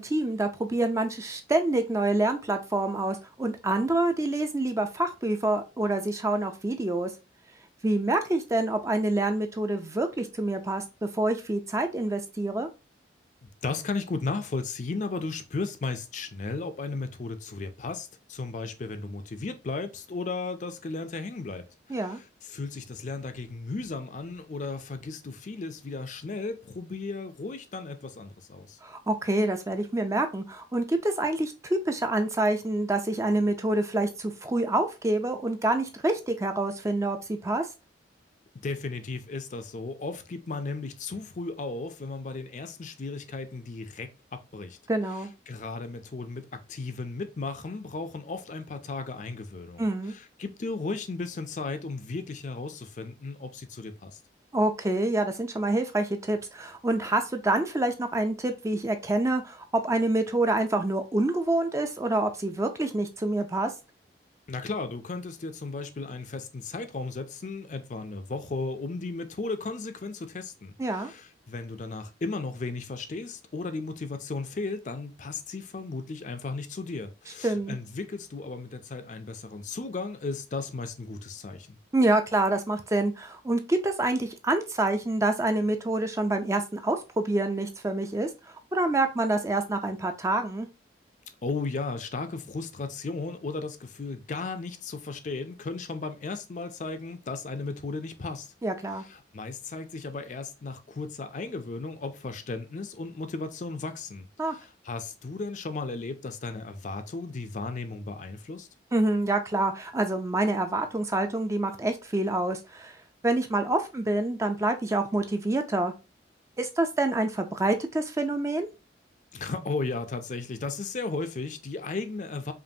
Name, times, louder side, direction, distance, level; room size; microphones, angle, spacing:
voice 1, 0.0-7.1 7.8-10.8 11.1-12.7 21.9-22.2 28.8-37.7 44.9-45.3 49.8-50.1 54.5-63.7 70.8-71.1 77.4-77.7 81.9-88.3 88.7-90.7 98.6-99.0 104.4-104.5 108.9-113.0 113.2-115.9 116.6-118.7, right 2 dB, 15° right, 0.4 m, -27 dB
voice 2, 13.4-28.8 38.5-44.8 45.5-54.2 64.5-81.8 91.4-98.5 98.9-108.7 119.3-122.5, left 3 dB, 40° left, 0.5 m, -35 dB
5.2 x 2.5 x 2.7 m
head